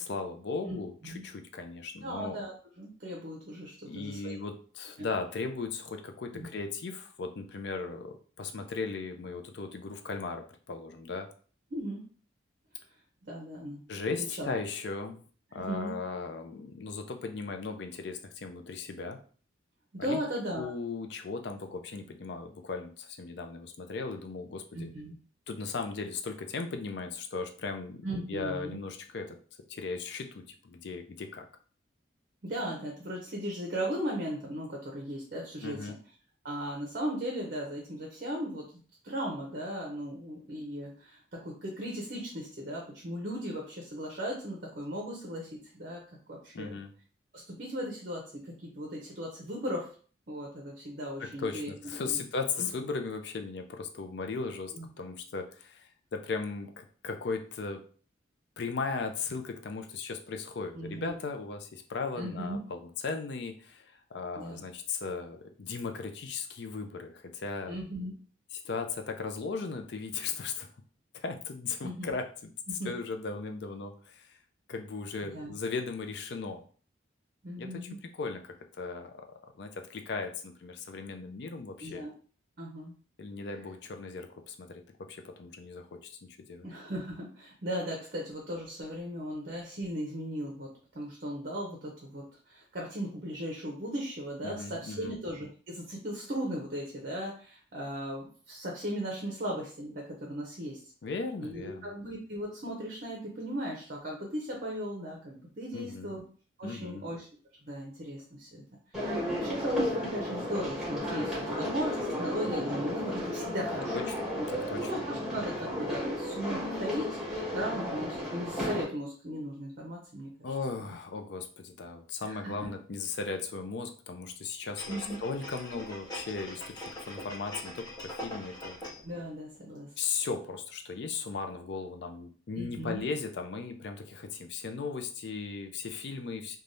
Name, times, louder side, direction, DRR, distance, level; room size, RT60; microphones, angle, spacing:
voice 1, 0.0-2.4 3.8-11.3 13.9-15.2 15.5-19.2 20.0-20.2 20.6-24.9 25.5-29.4 29.7-31.5 35.6-36.0 46.5-46.9 51.2-57.8 58.6-67.8 68.5-70.7 71.1-72.5 72.8-74.4 74.7-76.6 77.6-77.9 78.1-79.1 79.6-82.0 83.2-86.7 94.4-95.2 101.0-101.9 105.7-106.1 106.6-107.1 113.9-114.1 114.5-114.9 120.4-128.8 130.0-136.6, left 4 dB, 60° left, 6 dB, 0.4 m, -37 dB
voice 2, 2.0-2.5 2.8-4.4 5.0-5.1 6.3-6.5 11.7-12.0 13.3-13.8 14.4-14.5 15.6-15.9 19.9-20.7 24.7-25.1 28.0-28.8 32.4-35.9 36.4-38.7 39.0-46.0 46.3-46.8 47.3-49.9 50.3-52.2 52.6-52.7 54.7-54.9 60.7-61.2 62.2-62.6 64.4-64.6 67.7-68.1 71.8-72.1 72.7-72.9 75.3-75.6 77.4-78.0 81.8-82.1 82.6-82.9 86.6-90.7 90.9-100.8 101.4-106.2 106.6-107.3 107.7-108.6 108.9-114.0 114.4-114.5 114.8-120.3 120.8-120.9 122.2-122.6 124.9-125.2 129.0-129.9 132.5-133.0, equal, 45° right, -1 dB, 0.6 m, -37 dB
sound 1, 108.9-118.8, left 1 dB, ahead, 1.3 m, -33 dB
sound 2, 124.8-129.2 129.5-129.6, left 1 dB, 20° left, 0.6 m, -42 dB
3.3 x 2.2 x 2.6 m, 0.42 s
head